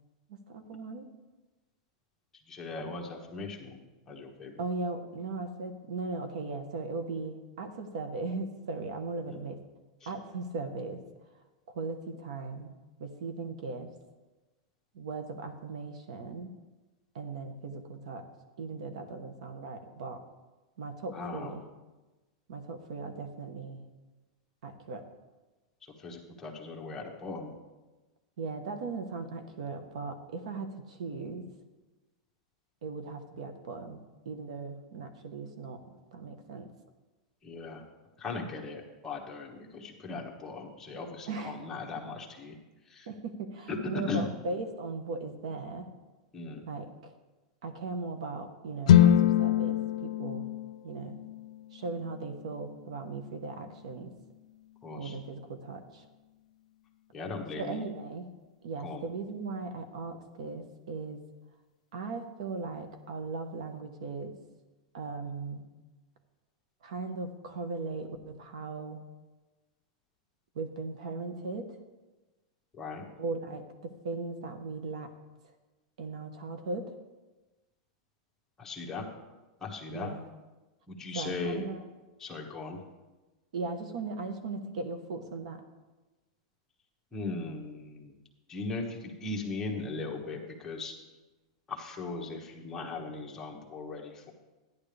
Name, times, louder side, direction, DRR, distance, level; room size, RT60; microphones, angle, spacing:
voice 1, 0.3-1.1 4.6-9.6 10.1-11.0 11.7-12.7 13.0-13.9 14.9-16.5 17.1-18.3 18.6-20.2 20.8-21.6 22.5-23.8 24.6-25.0 28.4-31.5 32.8-36.7 41.3-41.7 43.1-45.9 46.7-47.1 47.6-50.5 50.8-51.2 51.7-54.1 55.0-56.1 57.5-58.3 58.6-61.2 61.9-64.4 64.9-65.7 66.8-69.0 70.5-71.8 73.2-75.1 76.0-76.9 79.9-80.3 81.1-81.8 83.5-85.6, right 3 dB, 80° right, 7 dB, 1.2 m, -38 dB
voice 2, 2.5-3.8 4.1-4.6 9.3-9.4 21.1-21.5 26.0-27.5 31.1-31.3 37.4-37.8 38.2-42.6 42.9-43.1 44.1-44.3 46.3-46.6 54.8-55.1 57.1-57.8 58.8-59.0 72.8-73.0 78.6-79.0 79.6-80.1 80.9-81.6 82.2-82.8 87.1-88.1 88.5-90.9 91.7-94.3, left 3 dB, 15° left, -1 dB, 1.3 m, -38 dB
sound 1, 48.9-52.9, left 11 dB, 80° left, 0.5 m, -25 dB
13.0 x 10.5 x 3.4 m, 1.2 s
supercardioid pair, 155°, 4 cm